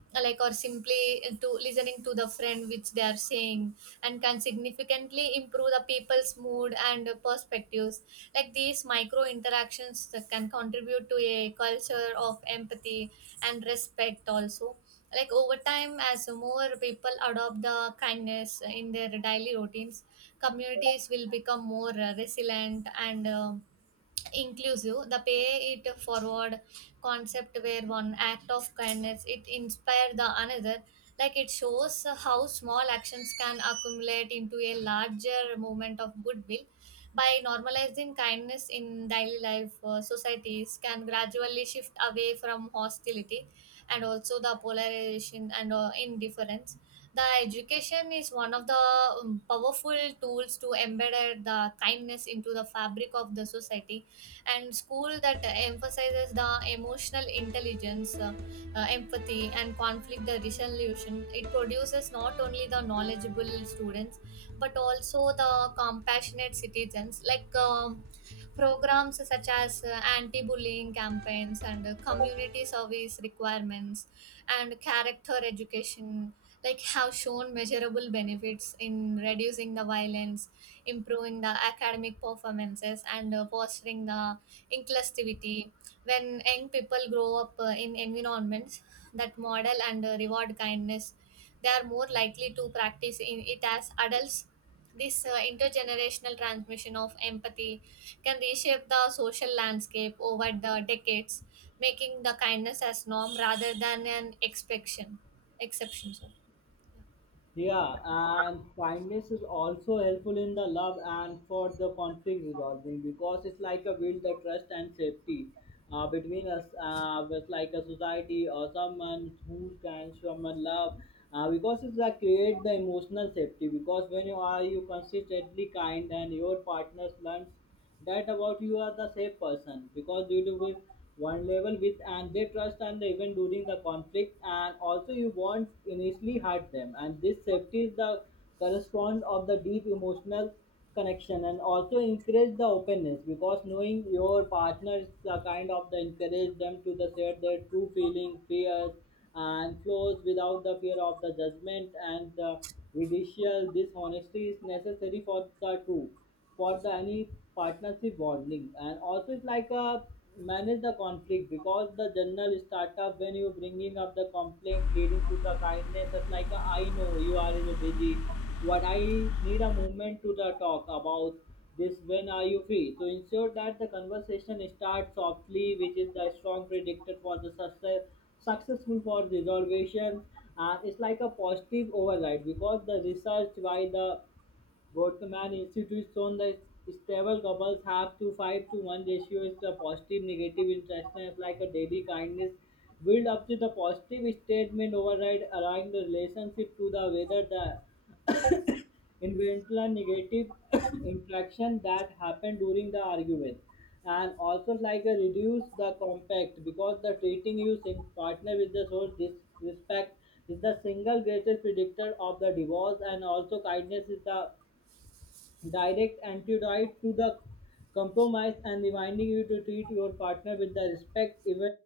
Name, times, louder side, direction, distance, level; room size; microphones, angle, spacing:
voice 1, 0.1-14.8 15.1-23.6 24.2-30.8 31.2-76.3 76.6-85.7 86.1-88.8 89.1-91.1 91.4-94.4 94.9-101.4 101.8-105.2 105.6-106.3 133.6-133.7 191.0-191.2 198.4-198.5 203.0-203.1, right 8 dB, 70° right, 0.4 m, -31 dB
sound 1, 55.3-73.1, right 1 dB, 45° right, 0.7 m, -45 dB
voice 2, 107.6-115.5 115.9-127.5 128.1-130.8 131.2-138.2 138.6-140.5 141.0-148.9 149.3-152.6 152.9-156.1 156.6-157.3 157.6-160.1 160.3-168.2 168.6-171.3 171.8-178.1 178.5-180.2 180.6-184.2 184.9-186.6 186.9-192.5 193.0-197.8 198.3-198.8 199.2-203.6 204.0-209.3 209.6-210.1 210.5-214.5 215.6-217.4 217.9-221.7, left 2 dB, 25° left, 0.5 m, -32 dB
sound 2, 164.7-169.9, left 4 dB, 80° left, 0.4 m, -31 dB
10.5 x 5.1 x 2.4 m
head